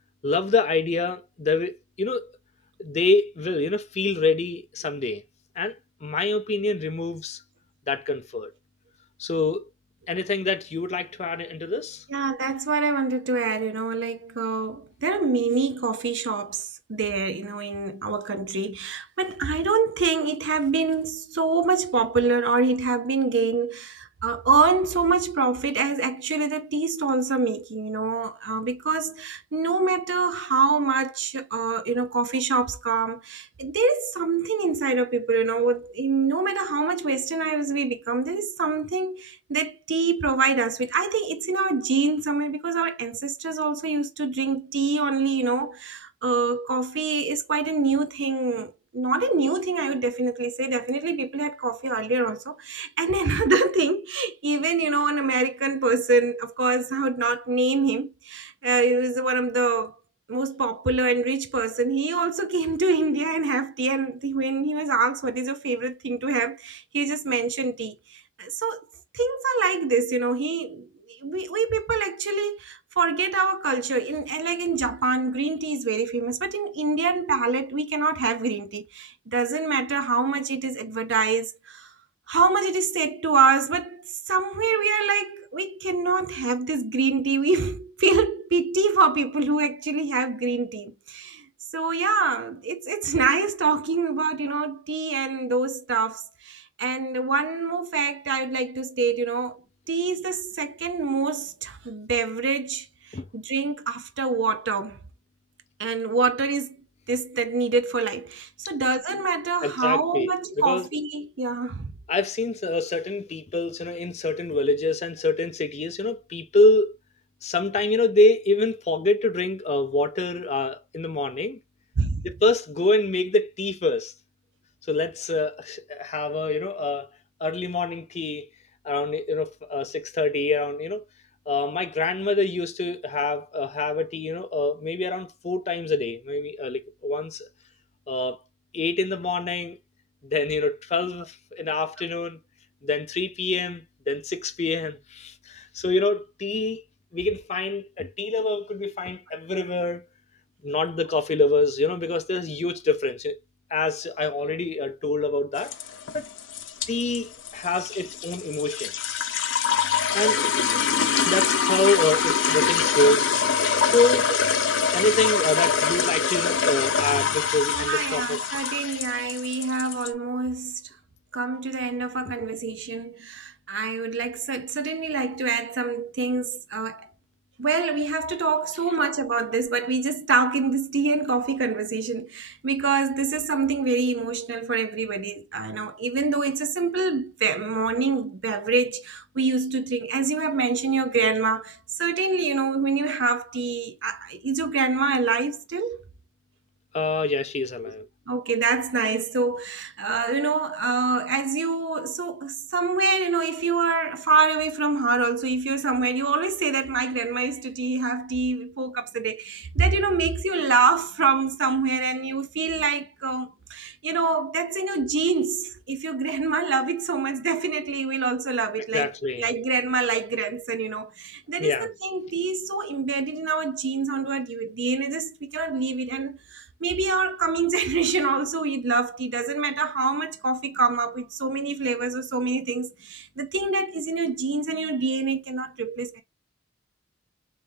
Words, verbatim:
love the idea that we- you know they will you know feel ready someday. And my opinion removes that comfort. So anything that you would like to add into this? Yeah, that's what I wanted to add. You know, like uh, there are many coffee shops there, you know, in our country, but I don't think it have been so much popular or it have been gain uh, earn so much profit as actually the tea stalls are making. You know, uh, because no matter how much uh, you know coffee shops come, there is something inside of people. You know, what no matter how much westernized we become, there is something that tea provide us with. I think it's in our genes somewhere because our ancestors also used to drink tea only. You know, uh, coffee is quite a new thing. Not a new thing, I would definitely say. Definitely, people had coffee earlier also. And another thing, even you know, an American person, of course, I would not name him. Uh, he was one of the most popular and rich person. He also came to India and have tea. And when he was asked what is your favorite thing to have, he just mentioned tea. So things are like this, you know. He we, we people actually forget our culture. In and like in Japan, green tea is very famous, but in Indian palate, we cannot have green tea. Doesn't matter how much it is advertised, how much it is said to us, but somewhere we are like we cannot have this green tea. We feel pity for people who actually have green tea. So yeah, it's it's nice talking about you know tea and those stuffs. And one more fact I would like to state, you know, tea is the second most beverage drink after water, and water is this that needed for life. So doesn't matter how Exactly, much because coffee, yeah. I've seen uh, certain peoples, you know, in certain villages and certain cities, you know, people sometimes, you know, they even forget to drink uh, water uh, in the morning. They first go and make the tea first. So let's uh, have a, you know, uh, early morning tea around, you know, uh, six thirty around, you know. Uh, my grandmother used to have uh, have a tea, you know, uh, maybe around four times a day, maybe uh, like once uh, eight in the morning, then you know twelve in the afternoon, then three p m, then six p m. So you know tea, we can find a tea lover could be find everywhere, not the coffee lovers, you know, because there's huge difference. As I already uh, told about that, but tea has its own emotions, and that's how uh, it, the things goes. So anything uh, that you would like to you know, uh, add before we end this Yeah, yeah, topic? certainly. I we have almost come to the end of our conversation. I would like cer- certainly like to add some things. Uh, well, we have to talk so much about this, but we just stuck in this tea and coffee conversation because this is something very emotional for everybody. I know, even though it's a simple be- morning beverage we used to drink, as you have mentioned, your grandma. Certainly, you know, when you have tea, uh, is your grandma alive still? Uh, yeah, she is alive. Okay, that's nice. So, uh, you know, uh, as you, so somewhere, you know, if you are far away from her, also, if you're somewhere, you always say that my grandma used to tea, have tea with four cups a day. That, you know, makes you laugh from somewhere and you feel like, um, you know, that's in your genes. If your grandma love it so much, definitely you will also love it. Like, Exactly. like grandma, like grandson, you know. That is the Yeah. thing. Tea is so embedded in our genes onto our D N A. Just we cannot leave it. And maybe our coming generation also we'd love tea. Doesn't matter how much coffee come up with so many flavors or so many things, the thing that is in your genes and your DNA cannot replace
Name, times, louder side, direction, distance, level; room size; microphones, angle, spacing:
voice 1, 0.2-2.3 2.8-5.2 5.6-5.8 6.0-7.4 7.9-8.5 9.2-9.6 10.1-12.0 103.1-103.2 109.6-110.9 112.1-117.0 117.4-121.6 122.2-124.1 124.9-127.1 127.4-128.5 128.8-131.0 131.5-137.5 138.1-138.4 138.7-139.8 140.2-142.4 142.8-146.8 147.1-150.0 150.6-153.4 153.7-155.7 156.1-156.3 156.9-159.3 160.1-160.4 161.2-164.3 164.9-168.4 196.9-198.1 218.8-219.5 221.6-221.9, left 3 dB, 35° left, 0.4 m, -25 dB
voice 2, 12.1-59.9 60.3-68.9 69.1-81.9 82.3-91.4 91.7-99.6 99.9-102.9 103.1-105.0 105.8-106.8 107.1-111.9 122.0-122.3 167.7-170.8 171.3-177.1 177.6-196.0 198.3-219.1 219.4-236.2, right 4 dB, 75° right, 0.7 m, -25 dB
sound 1, 155.6-170.1, left 7 dB, 90° left, 0.6 m, -24 dB
3.6 x 3.1 x 2.7 m
head